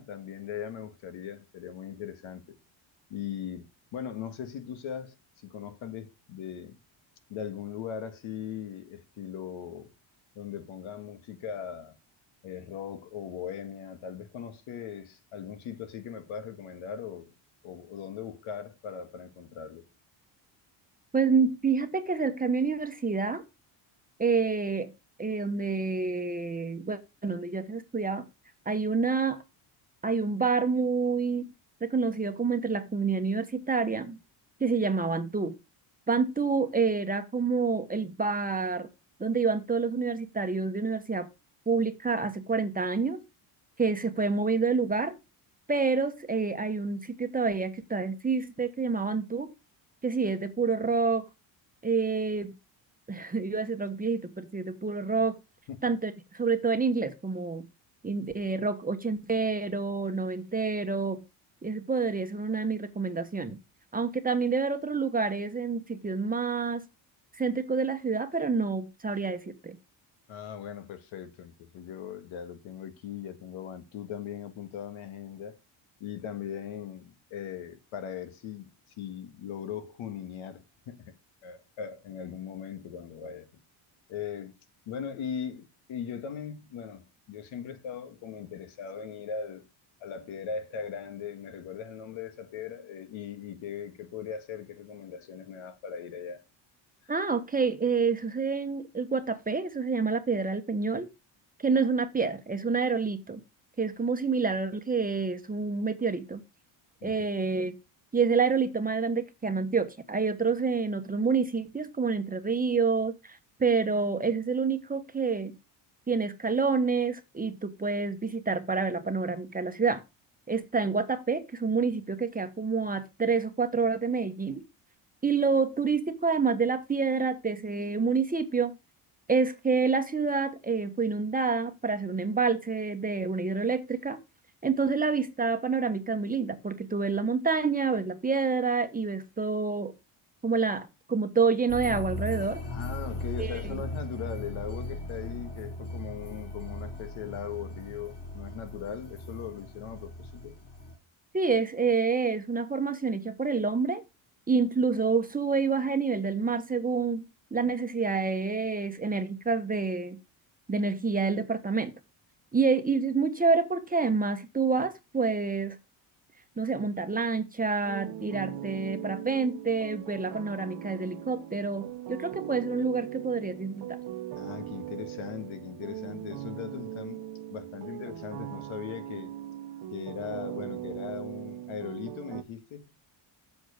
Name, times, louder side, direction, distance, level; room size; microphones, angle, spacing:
voice 1, 0.0-2.6 3.1-5.2 5.4-6.8 7.3-9.9 10.4-12.0 12.4-17.3 17.6-19.8 55.7-55.8 70.3-75.6 76.0-78.7 79.0-81.1 81.4-83.5 84.1-84.5 84.9-89.6 90.0-96.4 97.0-97.1 107.0-107.3 142.7-150.6 174.4-177.2 177.5-179.3 179.9-182.8, left 8 dB, 70° left, 1.7 m, -39 dB
voice 2, 21.1-23.4 24.2-24.9 25.2-28.3 28.7-29.4 30.0-31.5 31.8-34.2 34.6-35.5 36.1-38.9 39.2-41.3 41.7-43.2 43.8-45.1 45.7-49.5 50.0-51.3 51.8-52.5 53.1-55.4 55.8-57.7 58.0-61.2 61.6-63.6 63.9-66.9 67.4-69.8 97.1-101.1 101.6-103.4 103.8-106.4 107.0-107.8 108.1-115.5 116.1-120.0 120.5-124.6 125.2-128.8 129.3-134.2 134.6-139.9 140.4-142.6 143.4-143.8 151.3-154.0 154.5-157.2 157.5-160.2 160.7-161.9 162.5-165.8 166.6-174.0, right 4 dB, 15° right, 1.2 m, -28 dB
sound 1, 141.7-151.0, left 1 dB, 55° left, 3.1 m, -38 dB
sound 2, 167.8-182.4, right 13 dB, 65° right, 1.2 m, -40 dB
7.9 x 7.2 x 5.1 m
cardioid pair, 120°, 50 cm